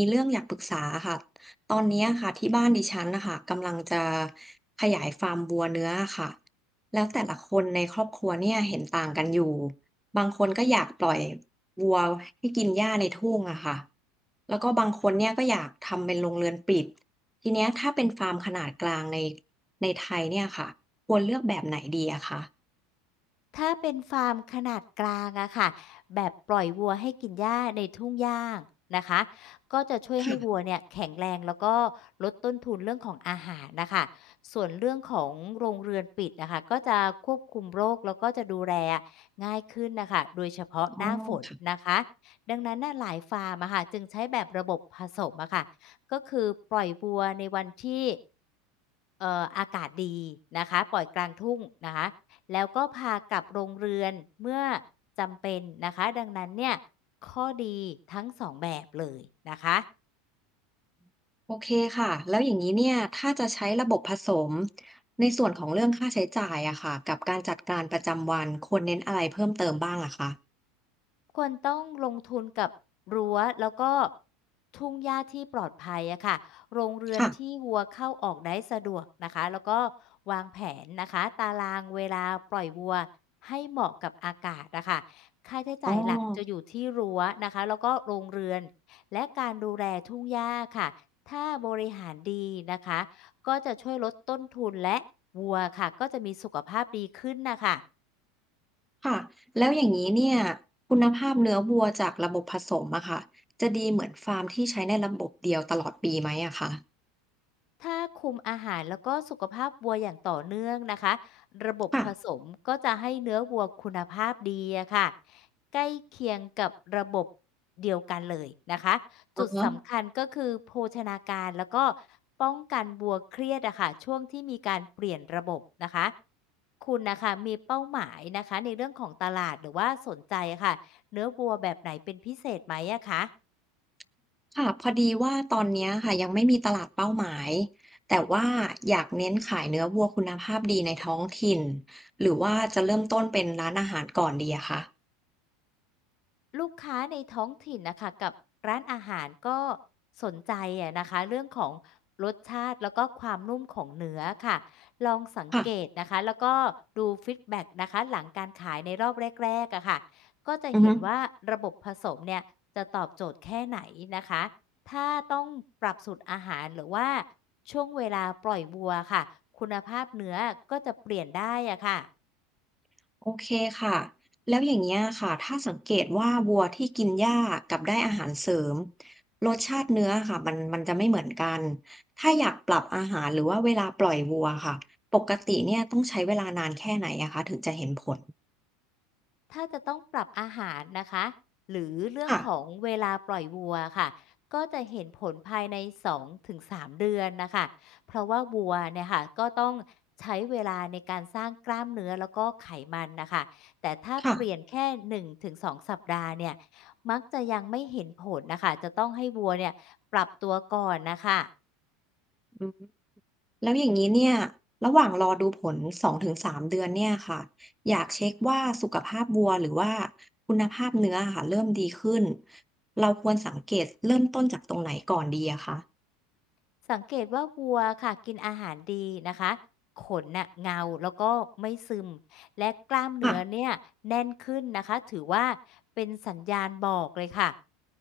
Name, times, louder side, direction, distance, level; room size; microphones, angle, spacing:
voice 1, 0.0-4.5 4.8-6.4 6.9-9.7 10.1-11.4 11.8-13.8 14.5-16.9 17.4-19.4 19.8-20.7 21.1-22.5 30.2-30.4 41.0-41.4 61.5-70.4 77.2-77.3 85.9-86.4 99.0-99.3 99.5-100.6 100.9-103.2 103.6-106.8 111.9-112.1 119.4-119.8 134.5-137.7 138.1-144.9 155.5-155.7 160.7-161.1 173.3-174.1 174.5-179.1 179.4-184.8 185.1-188.2 192.3-192.5 204.2-204.4 212.6-212.7 213.6-214.5 214.8-220.1 220.5-222.4 223.0-225.8 233.2-233.4, right 1 dB, ahead, 0.5 m, -27 dB
voice 2, 23.5-48.2 49.2-52.1 52.5-54.8 55.2-56.8 57.2-59.8 71.3-72.7 73.1-74.1 74.7-79.9 80.3-83.1 83.4-90.9 91.3-95.0 95.3-97.8 107.8-115.1 115.7-117.3 117.8-121.9 122.4-126.1 126.8-130.8 131.1-133.3 146.5-148.3 148.6-149.8 150.2-151.8 152.2-160.0 160.5-162.4 162.8-164.5 164.9-167.2 167.7-169.3 169.6-172.1 189.5-191.3 191.7-194.1 194.5-199.8 200.2-211.5 226.9-229.6 230.0-233.8 234.0-235.6 236.0-237.5, left 14 dB, 45° left, 1.0 m, -31 dB
22.0 x 9.7 x 2.6 m
figure-of-eight pair, 80°, 0 cm